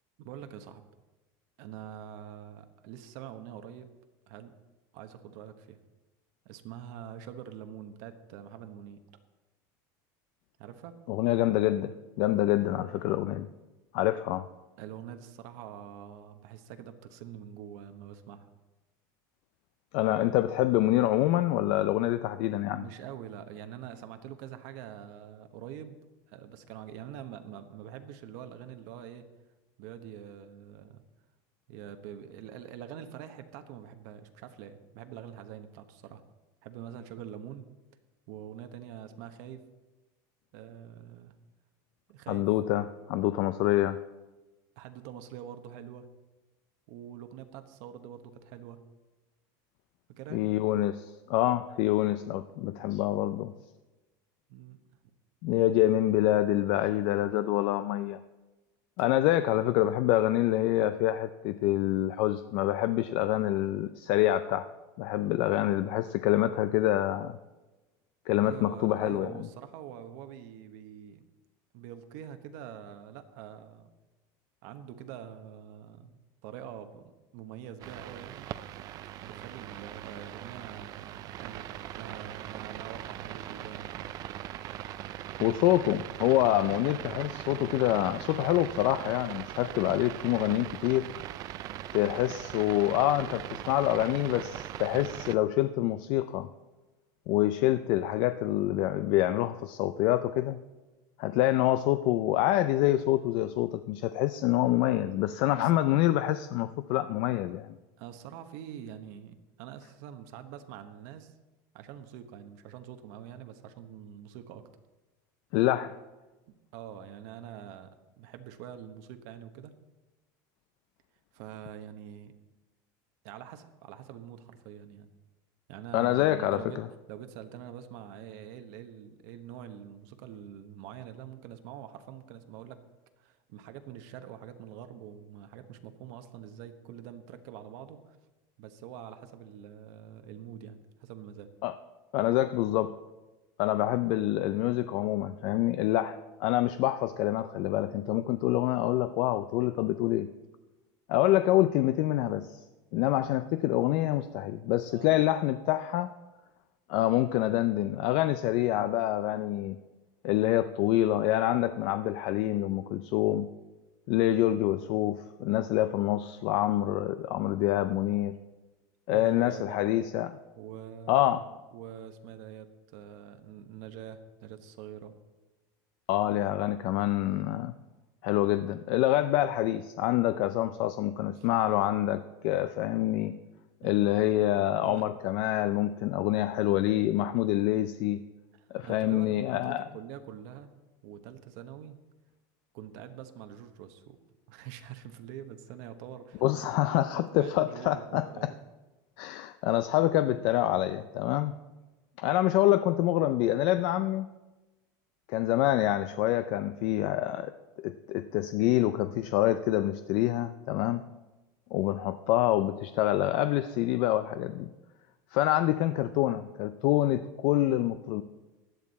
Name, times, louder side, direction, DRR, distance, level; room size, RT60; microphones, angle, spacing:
voice 1, 0.2-0.8 1.6-3.9 4.3-4.5 4.9-5.8 6.4-9.0 10.6-11.0 14.8-18.5 22.7-26.0 26.3-29.3 29.8-31.0 31.7-36.2 36.6-37.7 38.3-39.6 40.5-41.3 42.1-42.5 44.8-46.1 46.9-48.8 50.1-50.4 54.5-54.8 68.4-71.2 71.7-73.9 74.6-78.5 79.2-81.7 81.9-84.1 105.5-105.9 108.0-111.3 111.7-114.6 116.7-119.7 121.3-122.3 123.2-125.1 125.7-126.8 127.1-132.8 133.2-138.2 138.6-141.5 154.9-155.2 169.1-170.0 170.6-175.1 181.4-181.5 183.8-184.1 184.8-185.0 188.5-190.7 191.0-192.0 192.7-194.2 194.5-196.7 197.1-198.6, right 10 dB, 65° right, 8 dB, 1.1 m, -45 dB
voice 2, 11.1-13.5 13.9-14.5 19.9-22.8 42.3-44.0 50.3-53.5 55.4-58.2 59.0-64.7 65.0-67.4 68.3-69.3 85.4-91.0 91.9-96.5 97.3-100.6 101.2-107.8 115.5-116.0 125.9-126.6 141.6-141.7 142.1-142.9 143.6-150.3 151.1-152.6 152.9-156.1 156.9-159.8 160.2-163.5 164.1-168.4 169.1-170.4 171.1-171.4 176.1-177.7 178.2-183.4 183.8-188.2 188.7-189.8 196.4-198.5 199.2-201.5 202.2-204.3 205.3-207.5 207.8-211.0 211.7-214.7 215.3-218.2, left 14 dB, 55° left, 12 dB, 0.4 m, -26 dB
sound 1, 77.8-95.4, right 12 dB, 35° right, 0.4 m, -41 dB
16.0 x 10.5 x 4.2 m, 1.1 s
supercardioid pair, 155°, 10 cm